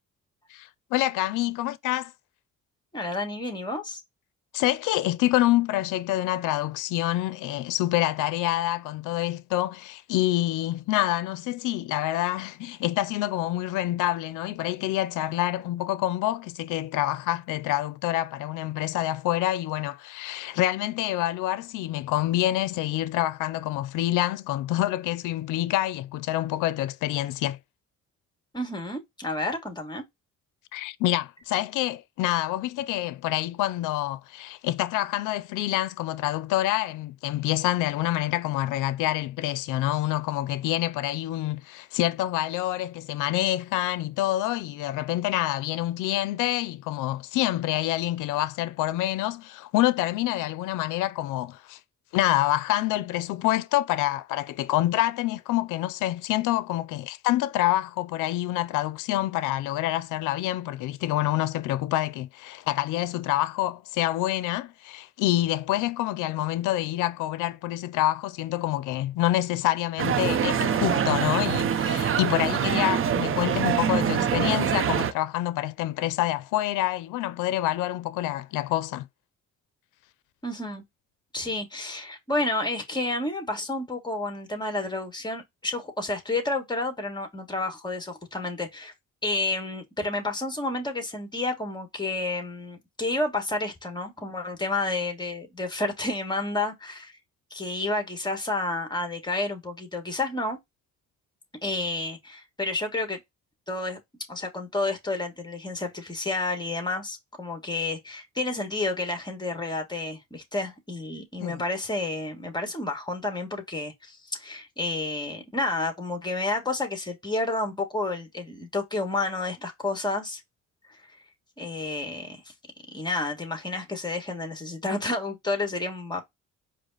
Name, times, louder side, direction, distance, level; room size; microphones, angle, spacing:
voice 1, 0.5-2.1 4.5-27.6 30.7-51.8 52.1-79.1 111.4-111.6, left 15 dB, 85° left, 0.5 m, -27 dB
voice 2, 2.9-4.0 28.5-30.0 80.4-80.8 81.3-88.9 89.2-97.2 97.5-100.6 101.6-103.2 103.7-104.0 104.3-120.4 120.9-121.2 121.6-122.5 122.9-126.2, left 2 dB, 15° left, 1.4 m, -30 dB
sound 1, 70.0-75.1, right 8 dB, 45° right, 0.6 m, -25 dB
4.8 x 2.0 x 3.9 m
cardioid pair, 90°, 30 cm